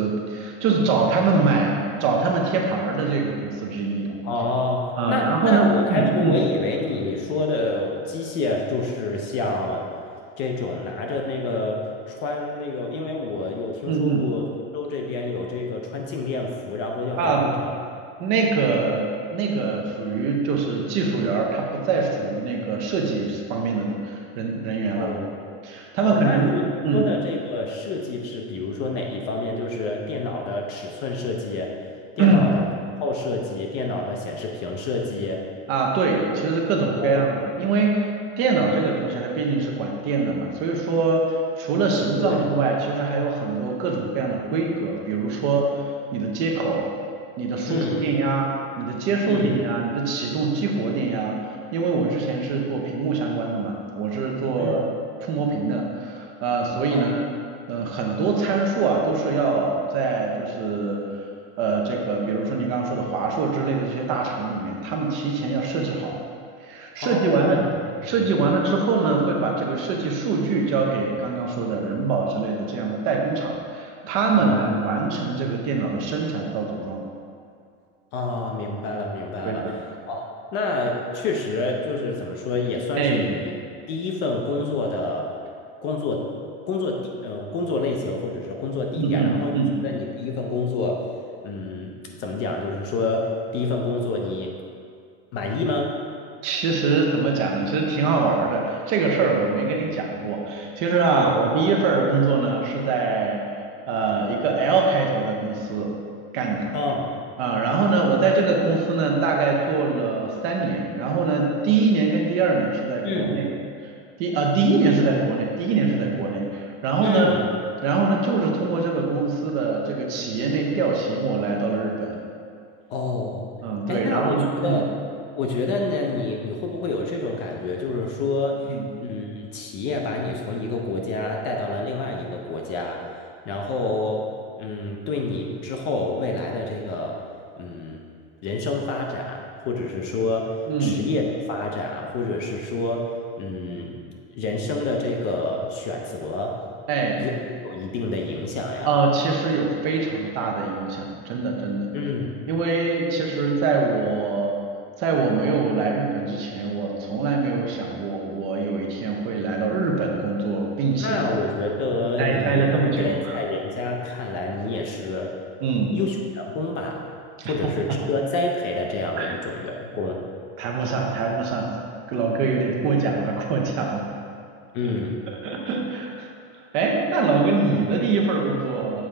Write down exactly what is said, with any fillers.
就是找他们买找他们贴牌的这个公司之一。哦，啊、呃，那然后呢，我开始我以为你说的机械就是像这种拿着那个穿那个，因为我有听说过欧洲这边有这个穿静电服，然后要啊，那个那个属于就是技术员，他不再属于那个设计方面的人人员了。他们可能说的这个设计是，比如说哪一方面，就是电脑的尺寸设计、电脑的后设计、电脑的显示屏设计啊，对，其实各种各样的，因为电脑这个东西它毕竟是管电的嘛，所以说除了形状之外，其实还有很多各种各样的规格，比如说你的接口、你的输出电压、你的接收点压、你的启动激活电压，因为我之前是做屏幕相关的嘛，我是做触摸屏的，呃，所以呢，呃，很多参数啊都是要在就是呃这个，比如说你刚刚说的华硕之类的这些大厂里面，他们提前要设计好，设计完了，设计完了之后呢，会把这个设计数据交给刚刚说的人保之类的这样的代工厂，他们来完成这个电脑的生产到组装。哦，明白了，明白了。哦，那确实就是怎么说，也算是你第一份工作的工作工作地呃工作类型或者是工作地点，然后你觉得你第一份工作，嗯，怎么讲？就是说第一份工作你满意吗？其实怎么讲呢？其实挺好玩的。这个事儿我没跟你讲过。其实啊，我第一份工作呢是在呃一个 L 开头的公司干的。哦。啊，然后呢，我在这个公司呢大概做了三年，然后呢，第一年跟第二年是在国内。嗯第啊第一年是在国内，第一年是在国内，然后呢，然后呢就是通过这个公司的这个企业内调勤，我来到了日本。哦，嗯，对，然后我觉得，我觉得呢，你你会不会有这种感觉，就是说，嗯，企业把你从一个国家带到了另外一个国家，然后，嗯，对你之后未来的这个，嗯，人生发展，或者是说职业发展，或者是说，嗯。人生的这个选择，哎，有一定的影响呀。呃，其实有非常大的影响，真的真的。嗯。因为其实在我在我没有来日本之前，我从来没有想过我有一天会来到日本工作，并且那我觉得待待了这么久，在人家看来你也是嗯优秀员工吧，或者是值得栽培的这样的一种员工。谈不上，谈不上，老哥有点过奖了，过奖了。嗯，哎，那老哥，你的第一份工作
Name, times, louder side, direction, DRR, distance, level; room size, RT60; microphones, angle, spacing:
voice 1, 0.0-4.1 5.0-6.4 13.9-14.2 17.2-17.4 18.2-25.1 25.6-27.1 32.2-32.5 35.7-38.1 38.4-46.9 47.4-54.9 55.2-57.3 57.7-61.2 61.6-66.2 66.6-67.6 68.0-77.0 79.4-79.7 83.0-83.2 88.9-89.7 96.4-103.4 103.9-105.9 106.3-106.7 107.4-113.5 113.8-113.9 114.2-117.4 117.8-122.2 123.6-124.8 128.6-128.9 140.7-141.0 146.9-147.2 148.8-151.9 152.5-154.5 155.0-161.4 162.2-163.3 165.6-166.0 167.4-167.5 169.2-169.3 170.6-171.7 172.1-174.0 175.3-176.3 176.7-179.1, right 4 dB, 45° right, 0 dB, 0.8 m, -23 dB
voice 2, 4.2-9.9 10.4-14.4 14.7-17.7 25.0-25.3 26.0-31.7 32.2-32.6 33.0-35.5 37.0-37.3 42.2-42.5 47.7-48.0 49.3-49.6 54.6-54.8 56.9-57.1 67.0-67.6 74.4-74.7 78.1-79.8 80.1-80.2 80.5-83.5 83.9-85.3 85.8-86.3 86.7-89.5 89.8-91.1 91.4-94.5 95.3-96.0 101.1-101.4 106.7-107.1 113.0-113.4 114.9-115.0 117.0-117.4 122.9-123.5 123.9-124.9 125.3-133.0 133.4-134.2 134.6-137.2 137.6-138.0 138.4-143.1 143.4-144.0 144.3-146.6 147.2-148.9 151.9-152.3 161.0-165.3 165.9-167.1 167.5-170.2 174.7-175.2, left 3 dB, 35° left, 1 dB, 0.5 m, -27 dB
7.4 x 4.9 x 3.3 m, 2.3 s
cardioid pair, 175°, 31 cm